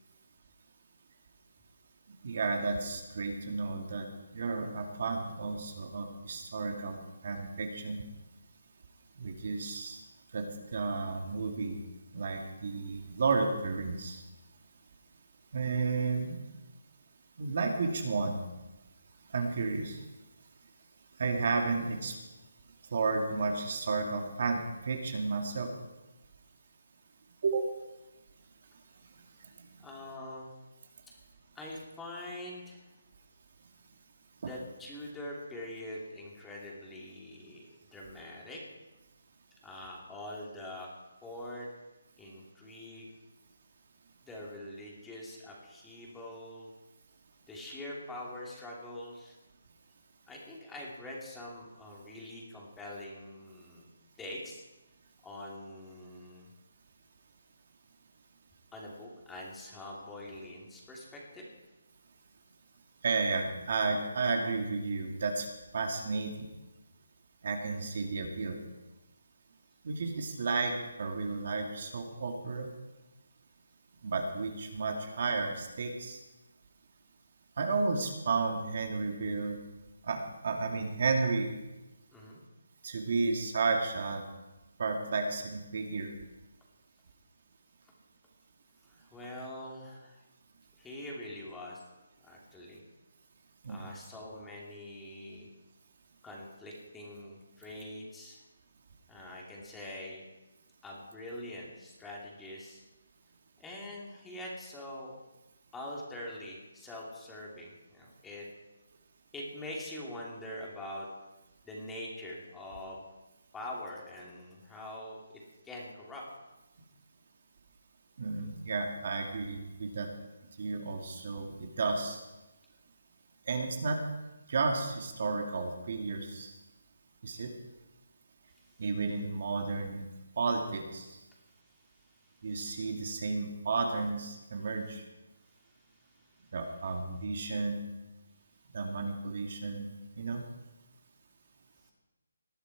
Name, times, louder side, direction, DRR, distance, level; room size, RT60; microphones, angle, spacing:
voice 1, 2.1-8.0 9.2-10.0 10.3-11.8 12.1-14.2 15.5-16.4 17.4-18.4 19.3-20.0 21.2-22.2 22.9-25.7 27.4-27.7 34.4-34.5 63.0-65.5 65.7-66.5 67.4-68.6 69.8-72.7 74.0-76.2 77.6-79.6 80.0-81.5 82.8-84.2 84.8-86.1 93.6-93.9 118.2-120.1 120.6-122.2 123.5-124.0 124.5-126.6 127.2-127.5 128.8-130.1 130.4-131.2 132.4-135.0 136.5-137.9 138.7-140.4, right 4 dB, 50° right, 3 dB, 2.2 m, -32 dB
voice 2, 29.8-30.5 31.5-32.9 34.4-38.6 39.6-40.9 41.2-41.7 42.2-43.1 44.2-46.7 47.5-49.3 50.3-53.9 54.2-54.6 55.2-56.5 58.7-61.5 82.1-82.4 88.8-90.3 90.8-91.8 92.2-92.8 93.7-95.5 96.2-98.4 99.1-100.2 100.8-102.8 103.6-105.1 105.7-108.5 109.3-111.1 111.6-113.0 113.5-116.3 128.5-128.6 131.7-131.8 132.1-132.2 135.5-136.5, left 1 dB, 5° left, -3 dB, 2.8 m, -44 dB
19.5 x 11.5 x 4.8 m, 1.0 s
hypercardioid pair, 165°, 0 cm